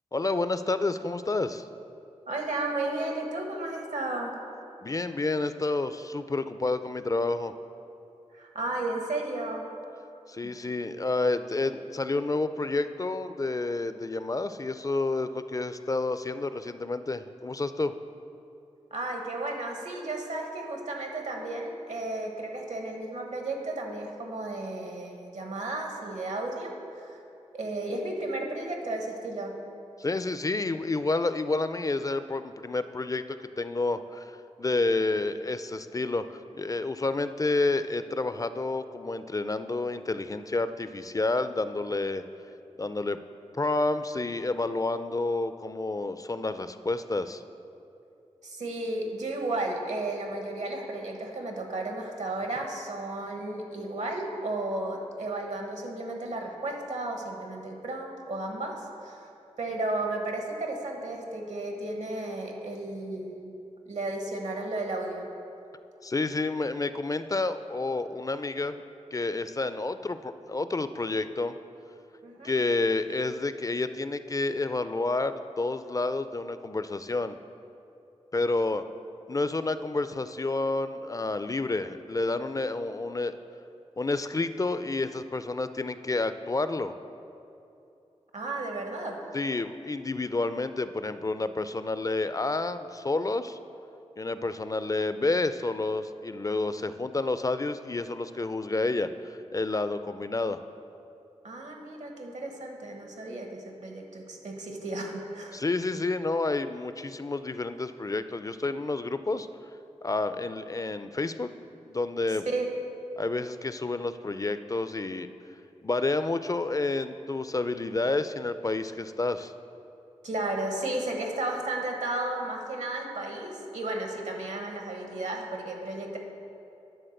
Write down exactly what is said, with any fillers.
Hola, buenas tardes, ¿cómo estás? Hola, muy bien. ¿Y tú cómo has estado? Bien, bien, he estado súper ocupado con mi trabajo. Ay, ¿en serio? Sí, sí, ah, eh, eh, salió un nuevo proyecto de, de llamadas y eso es lo que he estado haciendo recientemente. ¿Cómo estás tú? Ay, qué bueno. Sí, yo sabes que justamente también eh, creo que estoy en el mismo proyecto, también es como de llamadas y de audio. Eh, y es mi primer proyecto de ese estilo. Sí, sí, sí, i- igual, igual a mí, es el pro- primer proyecto que tengo de este estilo. Eh, usualmente he trabajado como entrenando inteligencia artificial, dándole, dándole prompts y evaluando cómo son las respuestas. Sí, yo igual. Eh, la mayoría de los proyectos que me tocaron hasta ahora son igual o evaluando simplemente la respuesta o simplemente el prompt o ambas. Pero me parece interesante este que tiene el... Le adicionaron lo del audio. Sí, sí, me, me comenta o una amiga que está en otro, pro- otro proyecto Ujú. que es de que ella tiene que evaluar dos lados de una conversación, pero no es una conversación ah, libre. Le dan un, e- un e- un escrito y estas personas tienen que actuarlo. Ah, ¿de verdad? Sí, individualmente, por ejemplo, una persona lee A solos y una persona lee B solos y luego se juntan los audios y eso es los que juzga ella, el lado combinado. Ah, mira, qué interesante. No sabía que ese proyecto ex- existía. Sí, sí, sí, no, hay muchísimos diferentes proyectos. Yo estoy en unos grupos ah, en, en Facebook donde Sí. hay veces que suben los proyectos y varía mucho en tus habilidades y en el país que estás. Claro, sí, sé que está bastante atado más que nada al país y bueno, sí, también a las habilidades porque hay proyectos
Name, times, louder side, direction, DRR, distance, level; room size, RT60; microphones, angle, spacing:
voice 1, 0.1-1.6 4.8-7.5 10.3-17.9 30.0-42.2 42.8-43.2 43.5-47.4 66.0-68.8 69.1-71.6 72.4-77.4 78.3-78.8 79.3-83.3 84.0-87.0 89.3-93.6 94.2-100.6 105.5-109.5 110.0-111.5 111.9-112.4 113.2-115.3 115.8-119.5, left 3 dB, 30° left, 11 dB, 0.4 m, -29 dB
voice 2, 2.3-4.3 8.3-9.7 10.4-10.5 18.9-27.2 27.5-29.6 48.4-59.3 59.6-63.5 63.8-65.3 72.2-72.5 88.3-89.2 101.4-105.6 112.5-112.7 120.2-126.2, right 2 dB, 75° right, 2 dB, 1.2 m, -33 dB
10.0 x 4.1 x 6.5 m, 2.8 s
cardioid pair, 40°, 12 cm